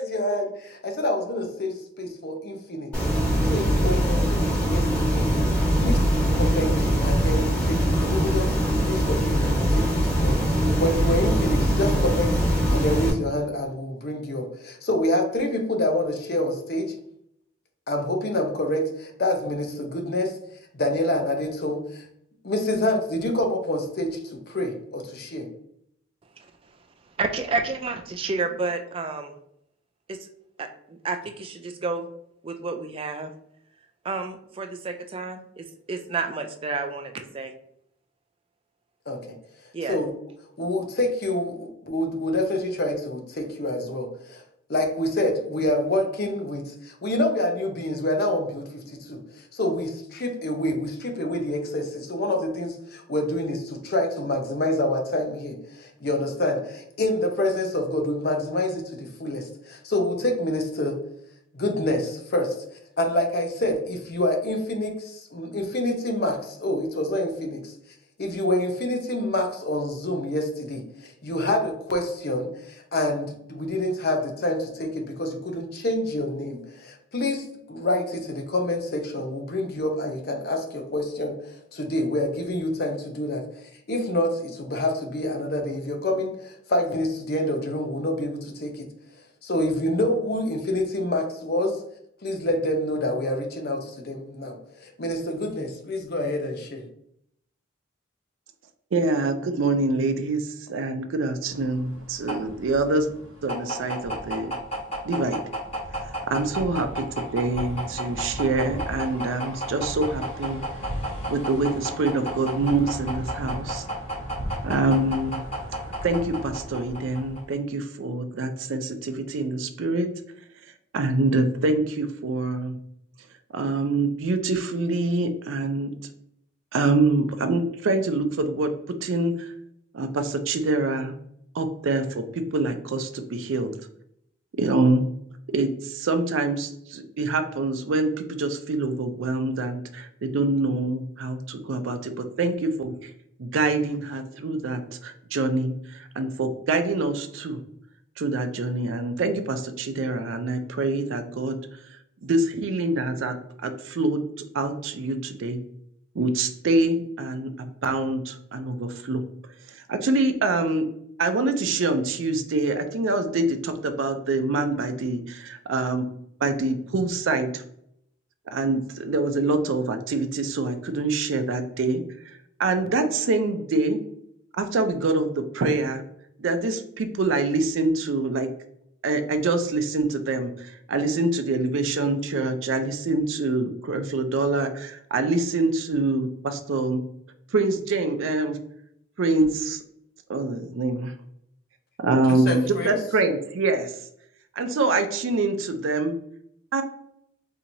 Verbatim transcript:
Raise your hand. I said I was going to save space for Infinite. But for Infinite, just comment and then raise your hand and we'll bring you up. So we have three people that want to share on stage. I'm hoping I'm correct. That's Minister Goodness, Daniela, and Adeto. Missus Hanks, did you come up on stage to pray or to share? I came, I came up to share, but um, it's. I, I think you should just go with what we have. Um, for the sake of time, it's it's not much that I wanted to say. Okay. Yeah. So we'll take you. We'll, we'll definitely try to take you as well. Like we said, we are working with, well, you know, we are new beings. We are now on build fifty-two. So we strip away, we strip away the excesses. So one of the things we're doing is to try to maximize our time here. You understand? In the presence of God, we maximize it to the fullest. So we'll take Minister Goodness first. And like I said, if you are Infinix, Infinity Max, oh, it was not Infinix. If you were Infinity Max on Zoom yesterday, you had a question and we didn't have the time to take it because you couldn't change your name. Please write it in the comment section. We'll bring you up and you can ask your question today. We are giving you time to do that. If not, it will have to be another day. If you're coming five minutes to the end of the room, we'll not be able to take it. So if you know who Infinity Max was, please let them know that we are reaching out to them now. Minister Goodness, please go ahead and share. Yeah, good morning, ladies, and good afternoon to the others on the side of the divide. I'm so happy today to share, and I'm just so happy with the way the Spirit of God moves in this house. Um, thank you, Pastor Eden. Thank you for that sensitivity in the Spirit, and uh, thank you for um, beautifully and Um, I'm trying to look for the word, putting uh, Pastor Chidera up there for people like us to be healed. You know, it's sometimes it happens when people just feel overwhelmed and they don't know how to go about it. But thank you for guiding her through that journey and for guiding us too through that journey. And thank you, Pastor Chidera. And I pray that God, this healing that has had, had flowed out to you today, would stay and abound and overflow. Actually, um, I wanted to share on Tuesday. I think that was the day they talked about the man by the um, by the poolside, and there was a lot of activity, so I couldn't share that day. And that same day, after we got off the prayer, there are these people I listened to, like I, I just listened to them. I listened to the Elevation Church, I listened to Creflo Dollar, I listened to Pastor Prince James, um, Prince, what's his name? Um, Joseph Joseph Prince. Prince, yes. And so I tuned into them.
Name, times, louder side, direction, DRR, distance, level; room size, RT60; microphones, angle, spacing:
voice 1, 0.0-2.9 3.4-5.3 5.8-6.1 6.3-8.6 8.8-10.4 10.8-16.9 17.9-20.4 20.7-22.0 22.4-25.5 39.1-39.2 39.9-40.1 40.6-44.4 44.7-49.2 49.5-61.0 61.5-62.5 63.0-67.7 68.2-83.4 83.9-88.9 89.4-91.8 92.2-96.9 192.3-193.0, left 1 dB, 55° left, 4 dB, 0.7 m, -27 dB
sound 1, 2.9-13.1, equal, 5° left, 1.3 m, -22 dB
voice 2, 27.2-29.3 30.1-30.3 30.6-32.1 32.4-33.3 34.0-37.5 39.7-40.0, right 3 dB, 30° right, 6 dB, 0.3 m, -30 dB
voice 3, 98.9-103.1 103.4-104.6 105.0-105.4 106.3-107.0 107.3-110.6 111.3-113.9 114.6-115.5 116.0-120.1 120.9-122.8 123.5-125.9 126.7-128.7 129.0-129.5 129.9-131.2 131.5-133.7 134.6-135.0 135.5-143.1 143.4-147.6 148.2-151.6 152.2-153.4 153.6-155.6 156.1-159.2 159.7-160.9 161.2-166.1 166.4-167.6 168.5-172.0 172.6-174.0 174.5-176.0 176.4-178.5 179.0-187.0 187.5-188.6 189.2-189.8 190.3-191.1 192.0-193.9 194.6-196.1 196.7-196.8, right 2 dB, 85° right, 9 dB, 0.5 m, -25 dB
sound 2, 101.5-117.5, equal, 30° left, 1.1 m, -32 dB
4.4 x 2.8 x 2.6 m, 0.72 s
head